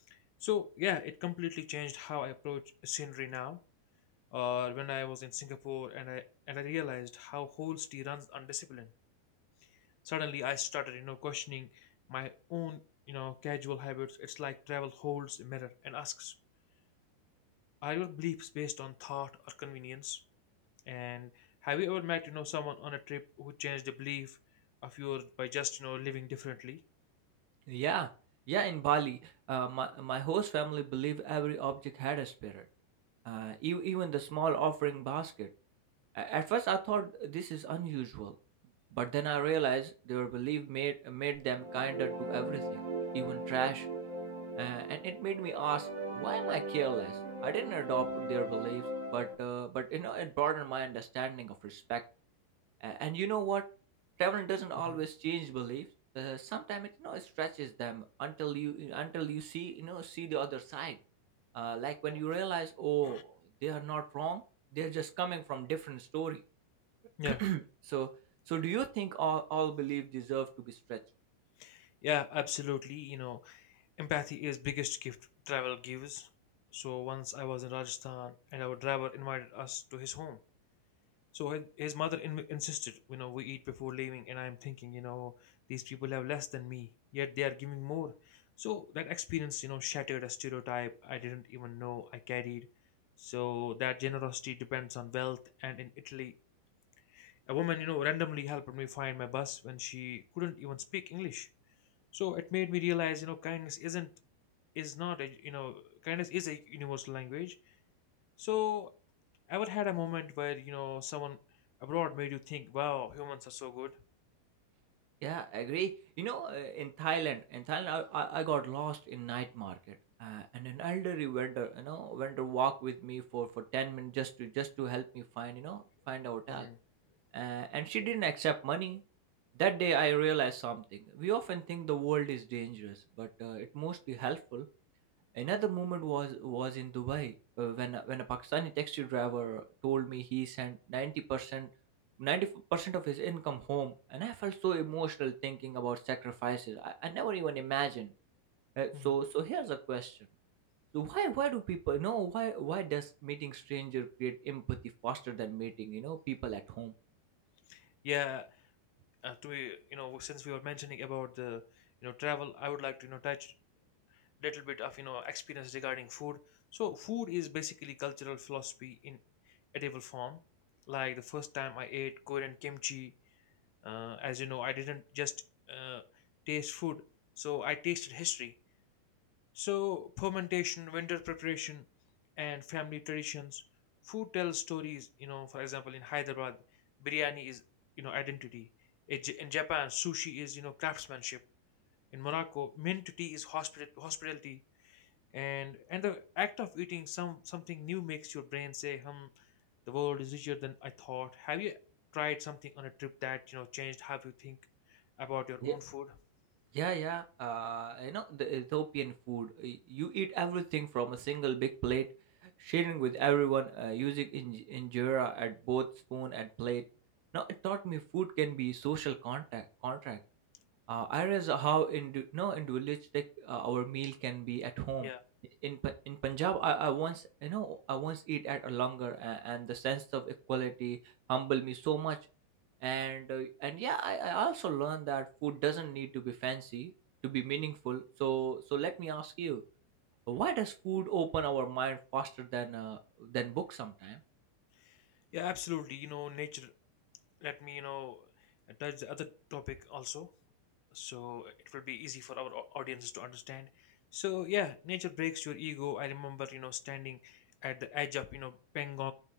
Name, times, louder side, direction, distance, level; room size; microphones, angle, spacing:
voice 1, 0.1-3.6 4.3-8.9 10.1-12.8 13.1-16.4 17.8-20.2 20.9-24.4 24.8-26.8 54.9-55.0 62.1-62.2 63.0-63.2 67.2-67.4 71.6-75.2 75.5-76.3 76.7-80.4 81.3-92.7 93.2-96.3 97.1-101.5 102.1-104.1 104.8-107.7 108.4-108.9 109.5-111.4 111.8-113.9 126.5-126.8 148.9-149.1 157.7-158.5 159.2-163.5 164.4-166.4 166.7-169.2 169.7-170.4 170.9-173.1 173.8-175.3 175.7-176.0 176.5-177.0 177.4-178.5 179.6-181.9 182.4-183.6 184.0-186.6 187.0-187.6 188.0-188.7 189.1-191.4 192.1-194.6 194.8-195.1 195.3-199.5 199.9-201.8 202.1-204.6 204.9-206.1 225.0-225.2 244.8-245.0 245.3-246.7 247.4-248.3 248.8-250.3 250.9-259.1, left 13 dB, 80° left, 2.6 m, -38 dB
voice 2, 27.7-28.1 28.5-32.7 33.3-35.5 36.2-38.3 38.9-42.8 43.1-43.9 44.6-52.0 52.8-53.6 54.2-55.9 56.2-61.0 61.5-63.4 63.6-64.4 64.7-66.4 67.3-68.1 68.5-71.0 115.2-115.9 116.2-126.7 127.3-129.0 129.6-134.7 135.4-141.7 142.2-148.1 148.8-150.2 150.9-154.8 155.0-156.9 205.6-205.7 206.7-212.1 212.4-216.8 217.3-220.2 220.9-225.1 225.6-231.0 231.3-232.2 232.8-236.9 237.2-239.6 240.3-244.2, right 9 dB, 80° right, 2.5 m, -35 dB
sound 1, 41.4-49.3, right 1 dB, 45° right, 1.5 m, -39 dB
11.5 x 4.5 x 3.9 m
omnidirectional pair, 5.0 m